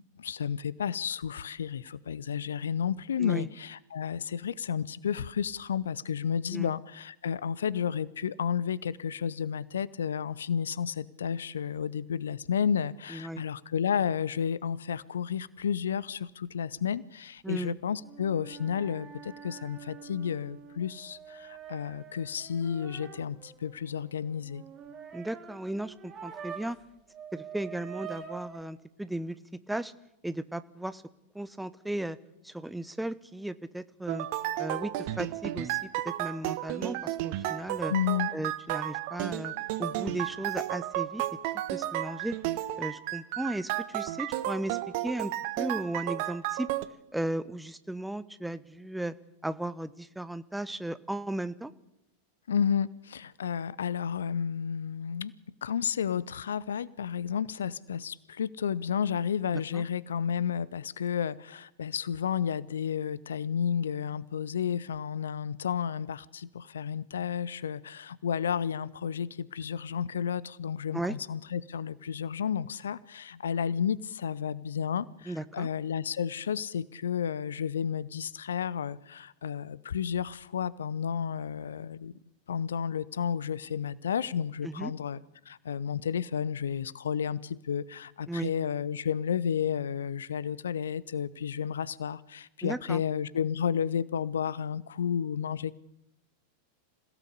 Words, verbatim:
Ça me fait pas souffrir, il faut pas exagérer non plus, mais Oui. heu, c'est vrai que c'est un petit peu frustrant parce que je me dis: Mmh. «Ben, heu, en fait, j'aurais pu enlever quelque chose de ma tête, heu, en finissant cette tâche, heu, au début de la semaine, heu, Oui. alors que là, heu, je vais en faire courir plusieurs sur toute la semaine» et je Mmh. pense qu'au final, heu, peut-être que ça me fatigue, heu, plus, heu, que si j'étais un petit peu plus organisée. D'accord, oui, non, je comprends très bien. C'est le fait également d'avoir, heu, un petit peu des multitâches et de pas pouvoir se concentrer, heu, sur une seule qui, heu, peut-être, heu heu, oui, te fatigue aussi, peut-être même mentalement parce qu'au final, heu Mmh. heu, tu n'arrives pas, heu, au bout des choses assez vite et tout peut se mélanger. Heu, je comprends et est-ce que tu sais, tu pourrais m'expliquer un petit peu ou un exemple type, heu, où justement tu as dû, heu, avoir, heu, différentes tâches, heu, en même temps? Mmh mh. Heu, alors, hem, quand c'est au travail, par exemple, ça se passe plutôt bien. J'arrive à D'accord. gérer quand même, heu, parce que, heu, bah, souvent il y a des, heu, timings, heu, imposés. Enfin, on a un temps imparti pour faire une tâche, heu, ou alors il y a un projet qui est plus urgent que l'autre, donc je vais me Ouais. concentrer sur le plus urgent. Donc ça, à la limite, ça va bien. D'accord. Heu, la seule chose, c'est que, heu, je vais me distraire, heu heu, plusieurs fois pendant, heu, l pendant le temps où je fais ma tâche. Donc je vais Mmh mh. prendre, heu heu, mon téléphone, je vais scroller un petit peu. Oui. Après, heu, je vais me lever, heu, je vais aller aux toilettes, heu, puis je vais me rasseoir. Puis D'accord. après, heu, je vais me relever pour boire un coup ou manger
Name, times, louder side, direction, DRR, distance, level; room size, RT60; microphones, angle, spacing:
voice 1, 0.2-24.6 37.9-38.3 52.5-55.3 55.6-82.1 82.5-85.2 85.5-95.7, left 8 dB, 65° left, 21 dB, 0.8 m, -32 dB
voice 2, 13.1-13.4 17.4-17.7 25.1-26.8 27.3-29.4 29.7-29.9 30.2-31.0 31.3-32.2 32.4-34.3 34.6-35.8 36.0-37.9 38.3-39.5 39.8-41.2 41.7-42.4 42.8-44.8 45.0-45.3 45.6-46.7 47.1-49.1 49.4-51.7 59.7-59.8 70.9-71.2 75.3-75.7 84.6-84.9 88.3-88.5 92.6-93.0, right 1 dB, 5° right, 13 dB, 1.1 m, -35 dB
sound 1, 18.0-26.8 27.1-28.6, right 7 dB, 30° right, 3.2 m, -46 dB
sound 2, 34.1-46.9, right 15 dB, 45° right, 1.3 m, -33 dB
27.0 x 17.0 x 8.4 m, 0.88 s
figure-of-eight pair, 90°, 0 cm